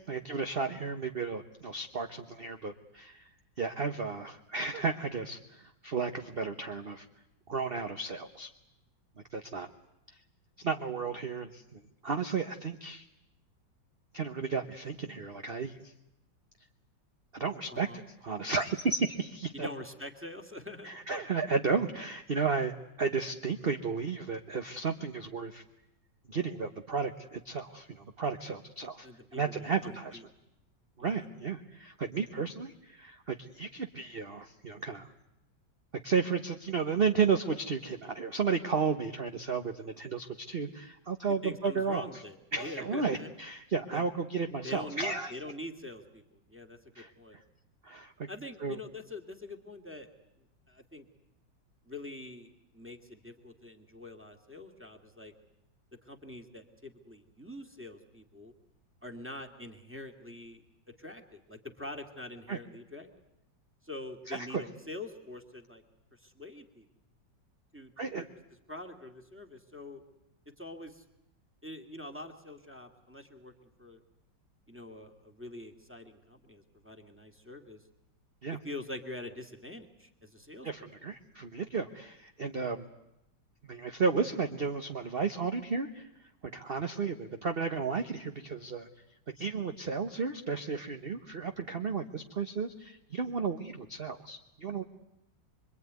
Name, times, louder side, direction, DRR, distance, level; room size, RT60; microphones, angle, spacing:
voice 1, 0.1-3.3 3.6-7.0 7.5-8.5 9.3-9.7 10.6-13.1 14.1-15.9 17.3-19.7 20.8-25.6 26.3-29.1 29.3-30.2 31.0-35.1 36.0-42.1 42.5-45.3 46.9-47.1 47.8-48.3 48.6-48.8 62.5-62.6 64.3-64.6 68.0-68.2 78.4-78.6 80.6-82.9 83.7-86.1 86.5-88.9 89.4-94.8, right 5 dB, 35° right, 6 dB, 1.1 m, -33 dB
voice 2, 17.7-18.0 19.5-21.1 29.0-30.2 31.0-31.3 41.3-43.3 43.9-44.0 44.6-47.4 48.3-50.1 50.7-51.1 51.8-55.3 56.1-58.5 59.0-60.6 60.9-63.1 63.8-65.8 66.1-66.9 67.7-68.3 68.7-70.0 70.6-71.0 71.6-74.0 74.7-77.8 78.5-80.7, left 1 dB, 5° right, 2 dB, 2.1 m, -45 dB
25.5 x 23.5 x 9.4 m, 0.88 s
omnidirectional pair, 2.1 m